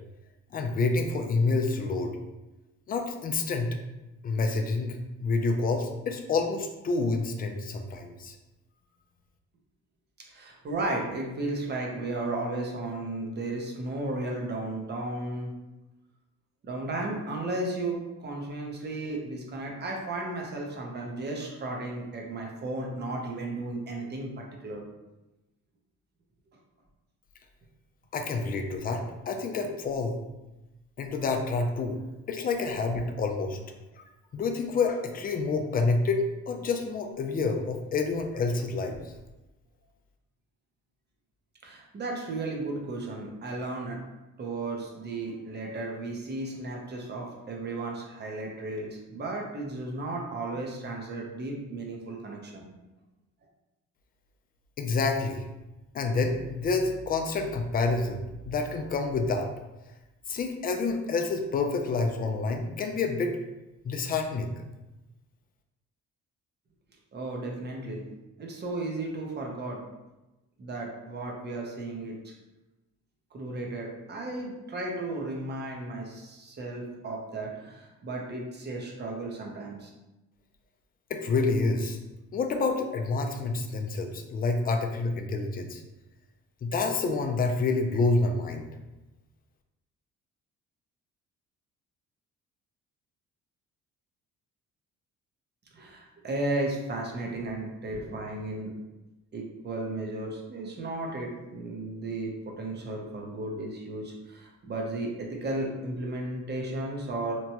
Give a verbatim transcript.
and waiting for emails to load. Not instant messaging, video calls, it's almost too instant sometimes. Right, it feels like we are always on. There is no real downtown downtime unless you consciously disconnect. I find myself sometimes just starting at my phone, not even doing anything particular. I can relate to that. I think I fall into that trap too. It's like a habit almost. Do you think we're actually more connected or just more aware of everyone else's lives? That's really good question. I learned towards the later we see snapshots of everyone's highlight reels, but it does not always translate deep, meaningful connection. Exactly. And then there's constant comparison that can come with that. Seeing everyone else's perfect lives online can be a bit disheartening. Oh, definitely. It's so easy to forget that what we are seeing it's curated. I try to remind myself of that, but it's a struggle sometimes. It really is. What about the advancements themselves, like artificial intelligence? That's the one that really blows my mind. A I is fascinating and terrifying in equal measures. It's not it the potential for good is huge, but the ethical implementations are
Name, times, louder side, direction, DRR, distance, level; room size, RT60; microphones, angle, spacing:
voice 1, 0.5-2.1 2.9-3.8 4.2-8.3 28.1-30.2 31.0-32.0 32.3-33.6 34.3-39.0 54.8-55.4 55.9-59.5 60.3-63.3 63.8-64.5 81.1-82.0 82.3-85.8 86.6-88.7, left 3 dB, 30° left, 4 dB, 0.4 m, -28 dB
voice 2, 10.3-15.5 16.6-24.8 41.6-44.0 44.4-52.7 67.1-68.0 68.4-69.8 70.6-72.3 73.3-79.9 95.7-98.7 99.3-107.4, right 2 dB, 35° right, 0 dB, 0.7 m, -34 dB
3.0 x 2.1 x 2.8 m, 1.0 s
cardioid pair, 100°, 30 cm